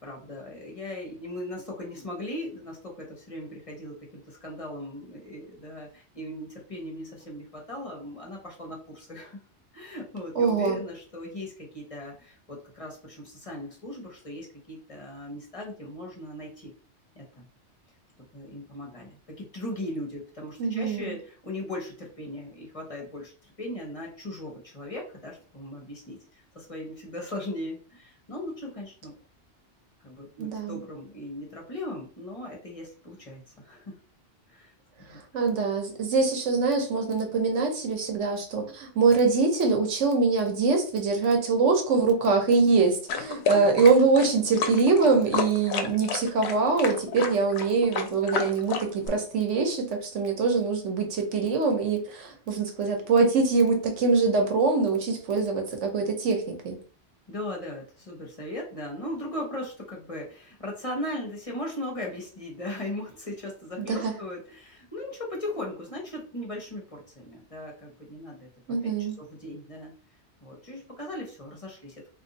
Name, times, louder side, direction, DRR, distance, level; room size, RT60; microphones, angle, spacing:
voice 1, 0.0-9.4 9.7-16.7 17.1-17.4 18.3-29.1 30.0-33.9 34.5-34.7 35.0-35.2 43.5-43.9 57.3-68.5 69.2-69.9 70.4-72.1, left 1 dB, 30° left, -1 dB, 0.9 m, -38 dB
voice 2, 10.3-10.8 20.6-21.2 30.4-30.8 35.1-56.8 63.8-64.1 68.7-69.2, right 4 dB, 85° right, 3 dB, 1.1 m, -24 dB
sound 1, 43.1-49.1, left 6 dB, 70° left, 0.8 m, -31 dB
2.6 x 2.5 x 3.9 m, 0.40 s
omnidirectional pair, 1.2 m